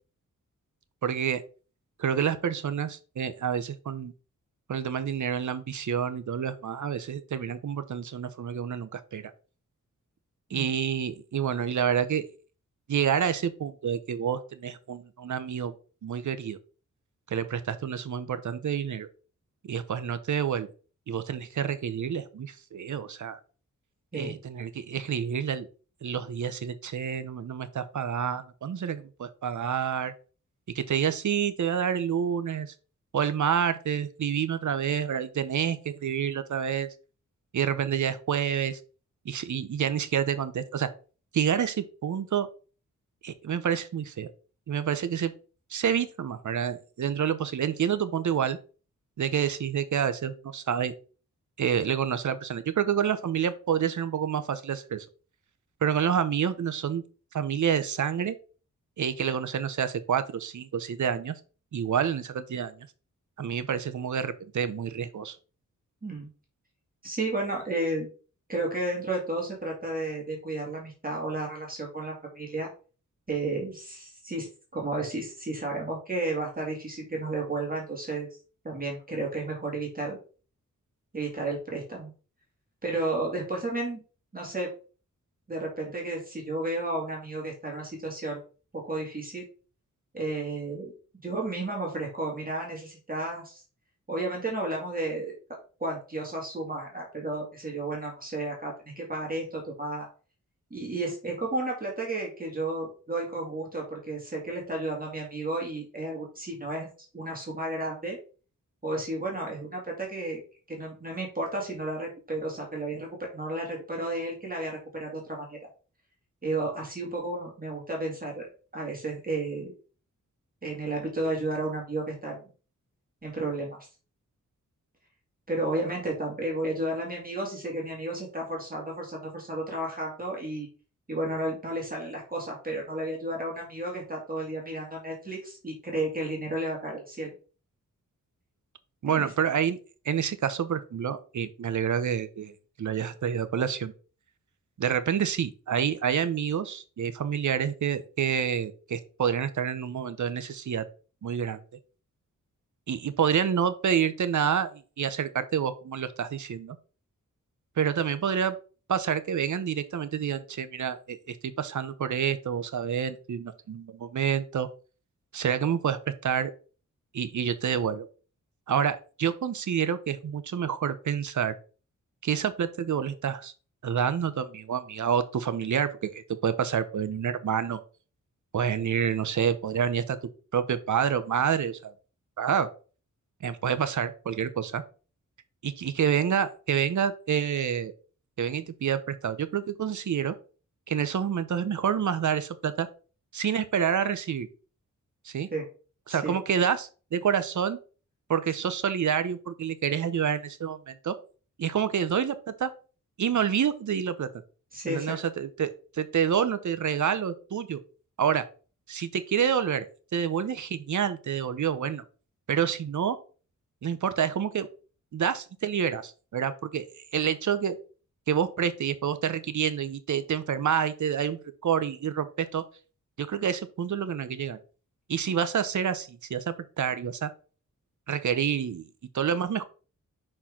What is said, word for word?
Porque creo que las personas, eh, a veces con, con el tema del dinero, en la ambición y todo lo demás, a veces terminan comportándose de una forma que uno nunca espera. Y, y bueno, y la verdad que llegar a ese punto de que vos tenés un, un amigo muy querido, que le prestaste una suma importante de dinero y después no te devuelve, y vos tenés que requerirle, es muy feo, o sea, eh, Sí. tener que escribirle al- los días, decirle, che, no me, no me estás pagando, ¿cuándo será que me puedes pagar? Y que te diga, sí, te voy a dar el lunes o el martes, escribime otra vez, ¿verdad? Y tenés que escribirle otra vez, y de repente ya es jueves, y, si- y- y ya ni siquiera te contesta. O sea, llegar a ese punto eh, me parece muy feo. Y me parece que se, se evita más, ¿verdad? Dentro de lo posible. Entiendo tu punto igual, de que decís de que a veces no sabe, eh, le conoce a la persona. Yo creo que con la familia podría ser un poco más fácil hacer eso. Pero con los amigos que no son familia de sangre, eh, y que le conocen, no sé, hace cuatro, cinco, siete años, igual en esa cantidad de años, a mí me parece como que de repente muy riesgoso. Mm. Sí, bueno, eh, creo que dentro de todo se trata de, de cuidar la amistad o la relación con la familia. Eh, si, como decís, si sabemos que va a estar difícil que nos devuelva, entonces también creo que es mejor evitar, evitar el préstamo. Pero después también, no sé, de repente que si yo veo a un amigo que está en una situación un poco difícil, eh, yo misma me ofrezco, mira, necesitas, obviamente no hablamos de cuantiosas sumas, ¿verdad? Pero qué sé yo, bueno, no sé, acá tenés que pagar esto, tomar. Y, y es, es como una plata que, que yo doy con gusto porque sé que le está ayudando a mi amigo y es algo- si no es una suma grande, puedo decir, bueno, es una plata que, que no, no me importa si no la recupero, o sea, que la voy a recuperar, no la recupero de él, que la voy a recuperar de otra manera. Eh, así un poco me gusta pensar a veces. Eh, en el ámbito de ayudar a un amigo que está en problemas. Pero obviamente también voy a ayudar a mi amigo si sé que mi amigo se está forzando, forzando, forzando, trabajando y, y bueno, no, no le salen las cosas, pero no le voy a ayudar a un amigo que está todo el día mirando Netflix y cree que el dinero le va a caer del cielo. Bueno, Es, pero ahí, en ese caso, por ejemplo, y me alegra que, que- que lo hayas traído a colación. De repente sí, hay, hay amigos y hay familiares que, que, que podrían estar en un momento de necesidad muy grande y, y podrían no pedirte nada y, y acercarte vos como lo estás diciendo, pero también podría pasar que vengan directamente y te digan, che, mira, e- estoy pasando por esto, vos sabés, estoy- no estoy en un buen momento, ¿será que me puedes prestar y, y yo te devuelvo? Ahora, yo considero que es mucho mejor pensar que esa plata que vos le estás dando a tu amigo, amiga o tu familiar, porque esto puede pasar, puede venir un hermano, puede venir, no sé, podría venir hasta tu propio padre o madre, o sea, ah, eh, puede pasar cualquier cosa, y, que y que venga, que venga, eh, que venga y te pida prestado. Yo creo que considero que en esos momentos es mejor más dar esa plata sin esperar a recibir. ¿Sí? sí, O sea, como sí, que das de corazón porque sos solidario, porque le querés ayudar en ese momento, y es como que doy la plata y me olvido que te di la plata. sí, ¿Entendés? O sea, te, te, te, te dono, te regalo, es tuyo. Ahora, si te quiere devolver, te devuelve genial, te devolvió, bueno, pero si no, no importa, es como que das y te liberas, ¿verdad? Porque el hecho de que, que vos prestes y después vos estés requiriendo y te, te enfermas y te hay un récord y, y rompes todo, yo creo que a ese punto es lo que no hay que llegar. Y si vas a hacer así, si vas a apretar y vas a requerir y, y todo lo demás, mejor.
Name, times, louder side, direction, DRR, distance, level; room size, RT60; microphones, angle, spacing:
voice 1, 1.0-1.4 2.0-4.1 4.7-9.2 10.5-12.3 12.9-15.7 16.0-16.6 17.3-19.1 19.6-20.7 21.1-23.4 24.1-25.7 26.0-30.1 30.7-32.7 33.1-36.9 37.5-38.8 39.2-40.9 41.3-42.5 43.2-44.3 44.7-45.3 45.7-48.6 49.2-50.9 51.6-55.1 55.8-57.0 57.3-58.4 59.0-61.3 61.7-62.9 63.4-65.4 139.0-139.8 140.1-142.5 142.8-143.9 144.8-150.8 151.2-151.6 152.9-156.8 157.8-158.6 158.9-164.7 165.3-166.5 167.1-168.1 168.7-171.6 172.2-173.5 173.8-177.8 178.5-180.2 180.5-181.9 182.4-182.7 183.4-184.8 185.6-187.9 188.4-190.3 190.9-192.9 193.3-194.5 195.2-195.5 196.1-197.8 198.3-201.2 201.6-202.7 203.2-204.3 204.9-207.8 208.2-208.4 208.9-212.0 212.5-213.2 213.8-214.7 215.1-216.9 217.1-217.8 218.3-222.6 223.2-224.6 225.1-227.3 228.1-228.9 229.1-229.6, right 8 dB, 70° right, 13 dB, 0.7 m, -28 dB
voice 2, 67.0-68.1 68.5-72.7 73.3-74.5 74.7-78.3 78.6-80.2 81.1-82.1 82.8-84.0 84.3-84.7 85.5-88.4 88.7-89.4 90.1-90.9 91.2-93.6 94.1-95.3 95.8-100.1 100.7-106.9 107.1-108.2 108.8-110.4 110.7-115.6 116.4-118.4 118.7-119.7 120.6-122.4 123.2-123.8 125.5-130.7 131.1-137.3 139.1-139.3 195.5-195.6 196.1-196.3 204.7-205.2, right 2 dB, 25° right, -2 dB, 2.4 m, -32 dB
5.9 x 4.5 x 3.7 m, 0.36 s
wide cardioid pair, 80°, 31 cm